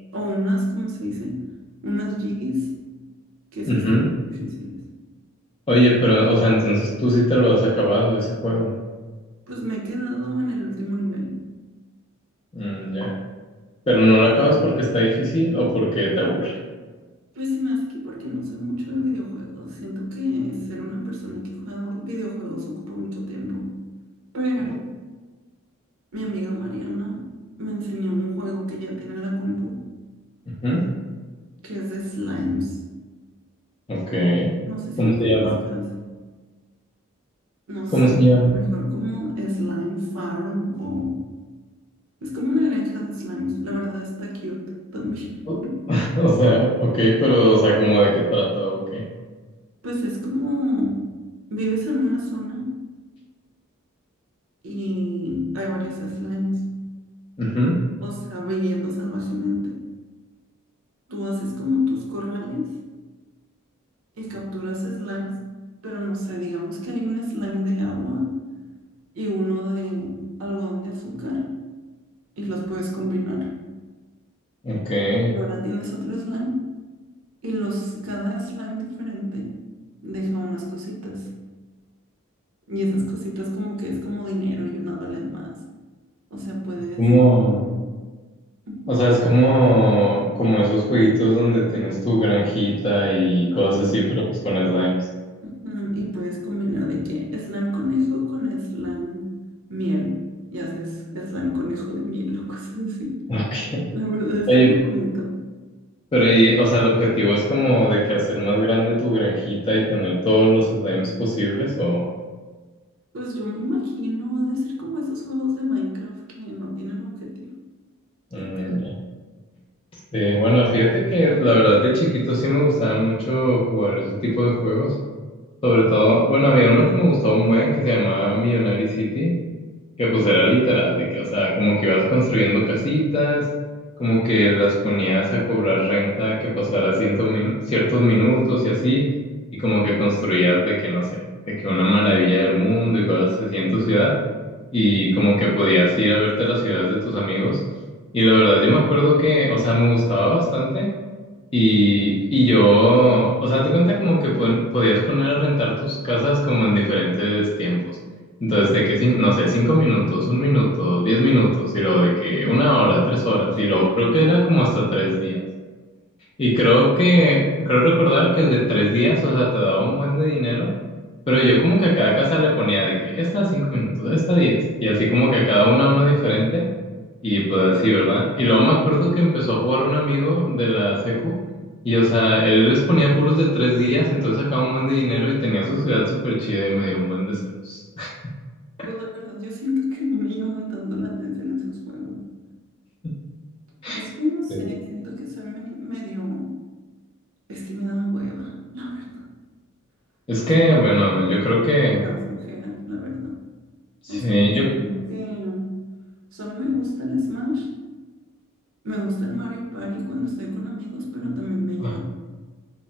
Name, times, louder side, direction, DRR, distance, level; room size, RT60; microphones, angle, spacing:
voice 1, 0.1-1.5 1.8-2.8 3.5-3.9 4.3-4.9 9.5-11.5 17.4-23.8 24.3-24.9 26.1-30.0 31.6-32.9 34.7-36.2 37.7-38.2 38.5-41.3 42.2-45.7 49.8-51.2 51.5-52.9 54.6-56.8 58.0-59.9 61.1-62.8 64.2-68.6 69.1-71.6 72.4-73.6 75.3-76.8 77.4-79.7 80.0-81.4 82.7-85.6 86.3-87.1 88.7-89.0 93.7-94.0 95.4-99.4 99.7-103.3 103.9-105.3 113.1-117.6 118.3-118.8 138.7-138.9 163.2-163.8 188.8-192.4 193.9-196.7 197.5-199.3 200.3-200.5 202.0-203.5 204.1-205.9 206.3-207.8 208.8-212.0, left 1 dB, 65° right, -2 dB, 0.5 m, -28 dB
voice 2, 3.7-4.1 5.7-8.7 12.5-13.1 13.9-16.6 30.5-30.8 33.9-34.5 35.0-35.5 37.9-38.5 45.5-45.6 45.9-49.0 57.4-57.8 74.6-75.3 87.0-87.7 88.9-95.1 103.3-103.9 104.5-104.7 106.1-112.1 118.3-118.9 120.1-124.9 125.6-129.3 130.0-133.5 134.0-139.0 139.5-144.2 144.7-147.6 148.1-150.9 151.5-157.8 158.4-165.4 166.4-170.7 171.3-176.7 177.2-181.3 181.8-188.1 193.8-194.0 194.5-194.6 200.3-202.0 204.2-204.8 211.8-212.0, equal, 25° left, -6 dB, 0.4 m, -19 dB
2.2 x 2.1 x 3.8 m, 1.3 s
head